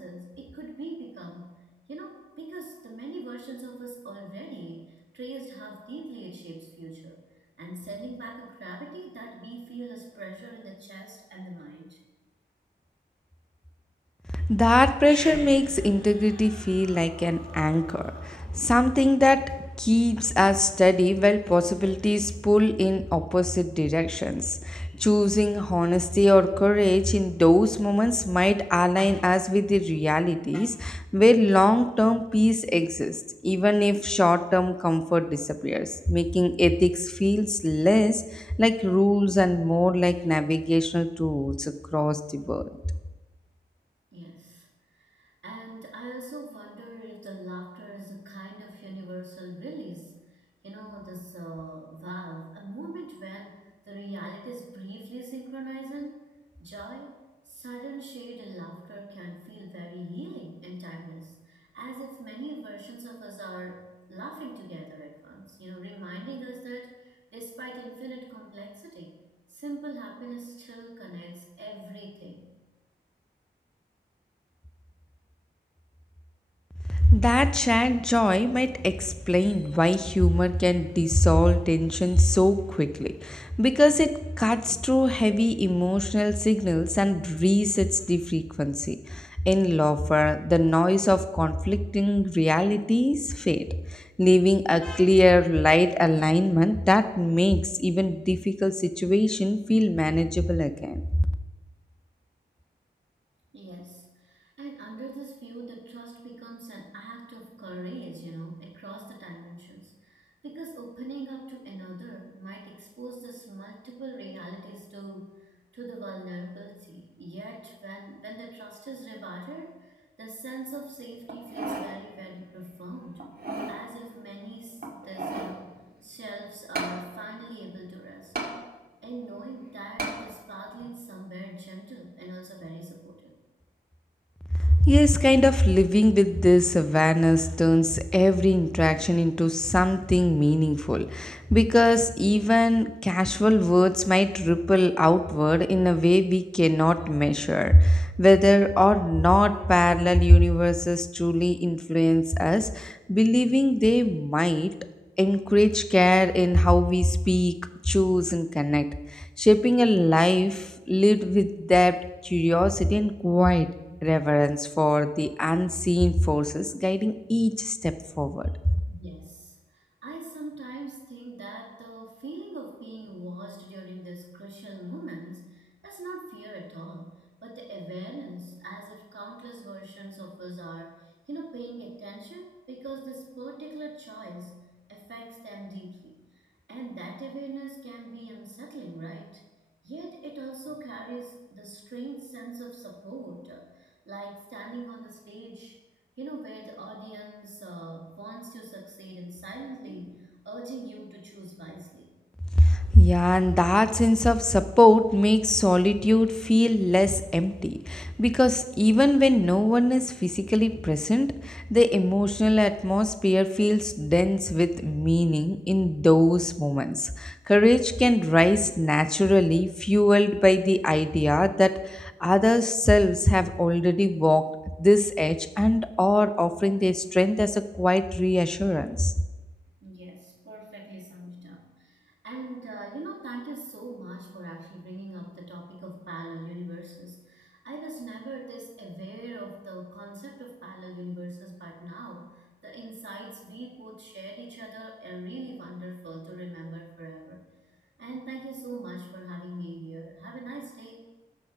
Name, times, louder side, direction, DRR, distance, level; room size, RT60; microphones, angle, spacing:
voice 1, 0.0-1.6 1.9-12.0 44.1-44.7 44.9-56.3 56.6-57.1 57.4-69.2 69.5-72.5 103.5-123.2 123.7-128.3 129.0-133.3 168.9-186.4 186.7-189.4 189.8-195.8 196.2-202.1 229.8-247.4 248.0-251.0, right 2 dB, 70° right, -1 dB, 1.8 m, -41 dB
voice 2, 14.5-19.5 19.8-42.6 76.9-84.1 84.4-93.6 93.9-101.0 134.7-154.7 155.2-157.5 157.8-162.0 162.2-163.7 164.0-168.5 202.6-224.5 224.8-229.1, left 1 dB, 5° left, 12 dB, 0.4 m, -22 dB
Growling, 15.0-19.6, left 1 dB, 55° left, 3.7 m, -42 dB
sound 1, 121.3-121.9 122.4-122.5 123.2-123.8 124.8-125.6 126.7-127.0 128.3-128.5 130.0-130.2 130.8-130.9, right 2 dB, 50° right, 1.8 m, -33 dB
13.0 x 6.5 x 4.9 m, 1.1 s
wide cardioid pair, 65°, 19 cm